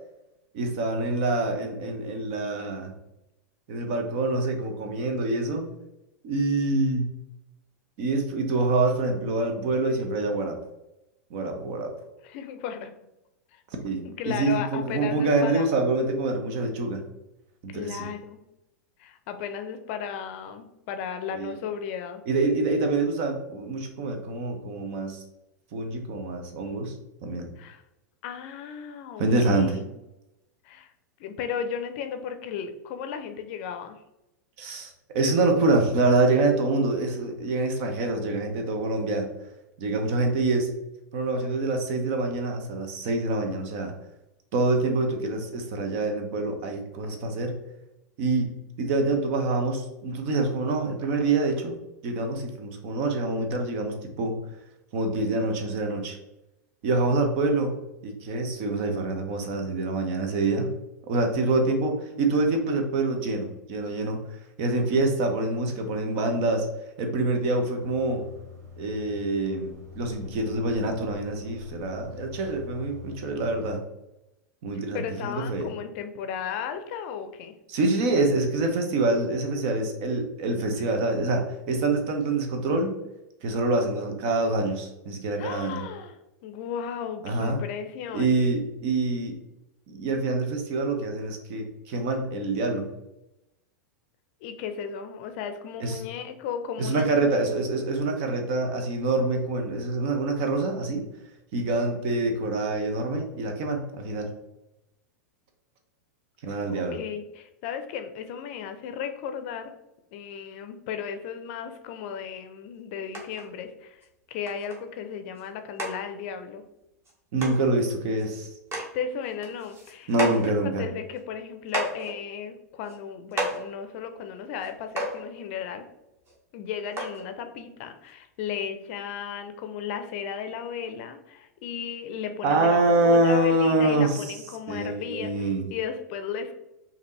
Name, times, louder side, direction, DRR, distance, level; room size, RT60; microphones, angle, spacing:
voice 1, 0.5-3.0 3.7-5.7 6.2-7.1 8.0-10.6 11.3-11.9 13.8-17.0 17.6-18.1 21.3-21.5 22.3-25.2 25.7-26.9 27.2-27.5 29.2-29.8 34.6-39.3 39.8-40.7 41.1-43.9 44.5-47.6 48.2-48.5 48.8-51.7 52.0-54.3 54.9-56.2 56.8-57.7 58.0-60.7 61.1-64.2 64.6-66.7 67.0-68.2 68.8-73.8 74.6-75.7 77.7-83.0 83.4-85.9 87.2-87.6 88.1-89.3 89.9-92.9 95.8-96.0 96.8-101.0 101.5-104.3 106.4-107.0 117.3-118.5 120.1-120.9 132.4-134.4 134.7-135.6, right 2 dB, 50° right, 4 dB, 0.9 m, -26 dB
voice 2, 12.2-12.9 13.5-13.6 14.0-15.7 17.7-18.4 19.0-22.2 27.6-27.8 28.2-29.2 29.5-29.9 30.6-30.9 31.2-34.0 74.9-77.5 80.7-80.8 85.4-86.2 86.4-88.4 94.4-97.5 106.7-109.7 110.1-114.0 114.3-116.6 118.9-125.9 126.5-136.5, left 7 dB, 50° left, 8 dB, 0.5 m, -35 dB
sound 1, 67.7-73.7, left 4 dB, 80° right, 0.8 m, -44 dB
sound 2, 113.1-113.4 114.0-114.1 114.5-114.8 115.4-115.5 115.8-115.9 117.0-117.1 117.4-117.6 118.2-118.3 118.6-118.9 119.3-120.5 121.2-121.3 121.7-122.1 122.8-123.0 123.3-123.6 124.6-124.7 125.0-125.2 126.3-126.4 127.0-127.2 128.1-128.2, right 1 dB, 25° right, 1.3 m, -32 dB
5.0 x 2.7 x 3.1 m, 0.90 s
figure-of-eight pair, 100°, 9 cm